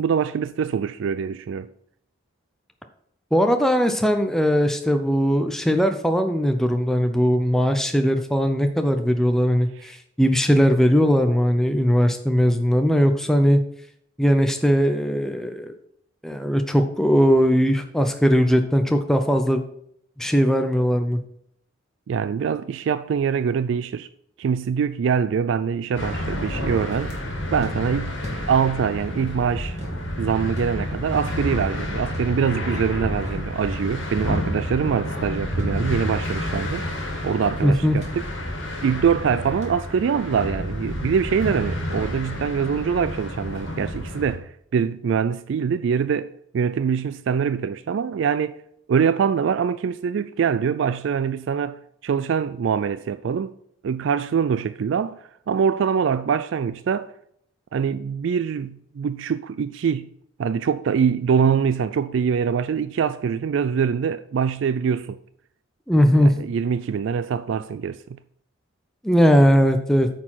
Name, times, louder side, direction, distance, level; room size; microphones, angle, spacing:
voice 1, 0.0-1.7 22.1-24.1 24.4-27.2 27.5-28.2 28.4-29.8 30.2-36.8 37.2-38.2 38.8-48.6 48.9-53.5 53.8-55.2 55.5-57.1 57.7-60.1 60.4-65.2 66.4-68.2, right 7 dB, 60° right, 0.3 m, -24 dB
voice 2, 3.3-13.6 14.2-15.7 16.2-19.6 20.2-21.2 37.6-38.0 65.9-66.3 69.0-70.1, equal, ahead, 0.5 m, -19 dB
sound 1, 25.9-44.4, left 1 dB, 60° left, 2.0 m, -29 dB
sound 2, 26.9-34.9 35.6-36.6 38.0-39.3 39.6-40.0, equal, 35° right, 2.0 m, -42 dB
9.0 x 4.4 x 5.6 m
head